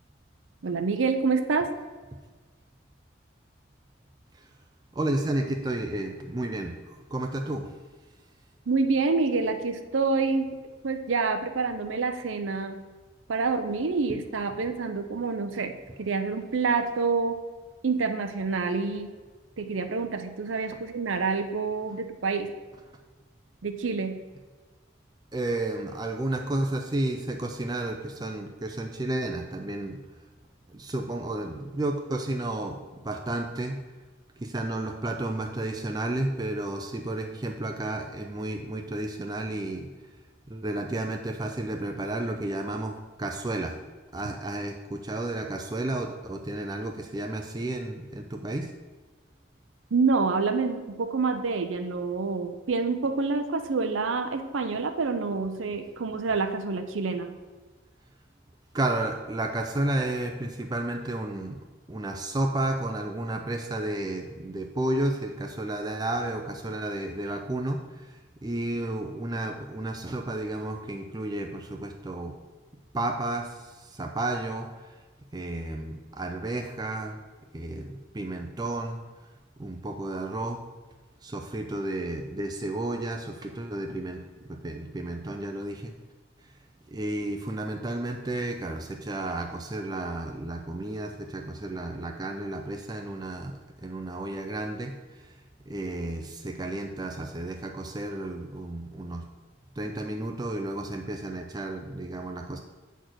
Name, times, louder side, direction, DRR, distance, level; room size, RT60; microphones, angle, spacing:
voice 1, 0.6-1.7 8.7-10.5 10.8-12.8 13.3-17.4 17.8-19.1 19.6-22.5 23.6-24.2 49.9-57.3, right 4 dB, 85° right, 7 dB, 0.6 m, -27 dB
voice 2, 4.9-7.7 25.3-30.0 30.7-33.8 34.4-39.9 40.5-43.8 44.1-48.7 58.7-61.6 61.9-72.3 72.9-75.0 75.3-77.2 77.5-79.0 79.6-80.6 81.2-85.9 86.9-95.4 95.7-99.2 99.8-102.6, right 1 dB, 20° right, 4 dB, 0.4 m, -32 dB
8.0 x 4.2 x 6.2 m, 1.3 s
head